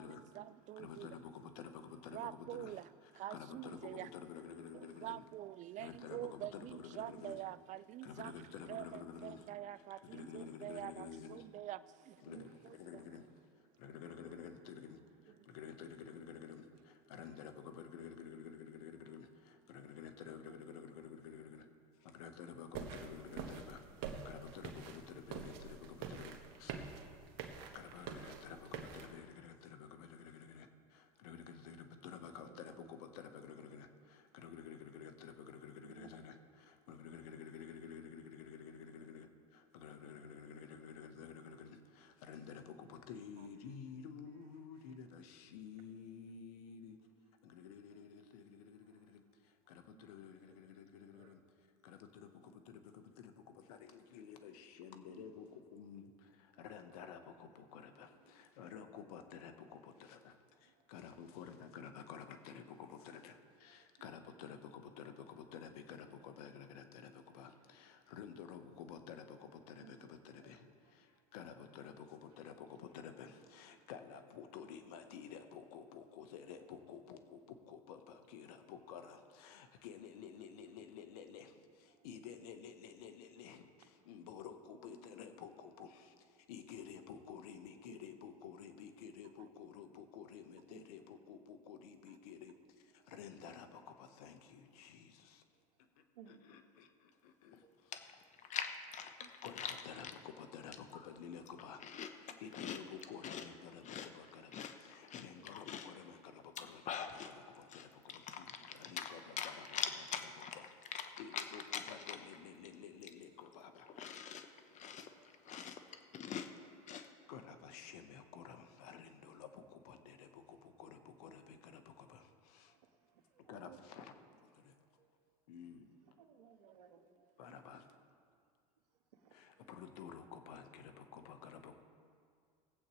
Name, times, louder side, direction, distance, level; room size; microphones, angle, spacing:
voice 1, 0.0-1.1 2.1-2.9 3.2-4.1 4.7-8.3 8.7-12.7 15.4-15.5 126.6-126.7, right 13 dB, 40° right, 0.4 m, -46 dB
voice 2, 0.8-5.2 5.8-7.4 8.0-9.5 10.0-11.5 12.2-21.7 22.0-27.0 27.7-47.0 47.4-95.4 96.0-98.2 98.9-114.3 117.3-122.8 123.4-124.8 125.5-125.9 127.4-127.9 129.3-131.8, left 7 dB, 75° left, 1.3 m, -52 dB
sound 1, 22.7-29.1, right 6 dB, 60° right, 1.5 m, -47 dB
voice 3, 35.8-36.1 49.8-50.0 51.1-51.3 55.1-55.2 69.8-70.1 70.4-70.5 87.9-88.0 90.7-90.8 96.2-96.4 97.6-97.7 99.2-99.3 105.4-105.5 108.6-108.8 114.8-115.2 115.9-116.0 123.5-123.8 125.0-125.1 126.2-127.1 129.2-129.3, right 9 dB, 90° right, 1.4 m, -58 dB
Chewing mastication, 97.5-97.6 97.9-100.2 100.7-101.1 101.4-103.5 103.8-106.0 106.4-107.3 107.7-109.1 109.4-112.4 112.6-112.7 113.0-117.1, left 8 dB, 40° left, 0.9 m, -43 dB
21.0 x 8.3 x 3.2 m
hypercardioid pair, 100°, 20 cm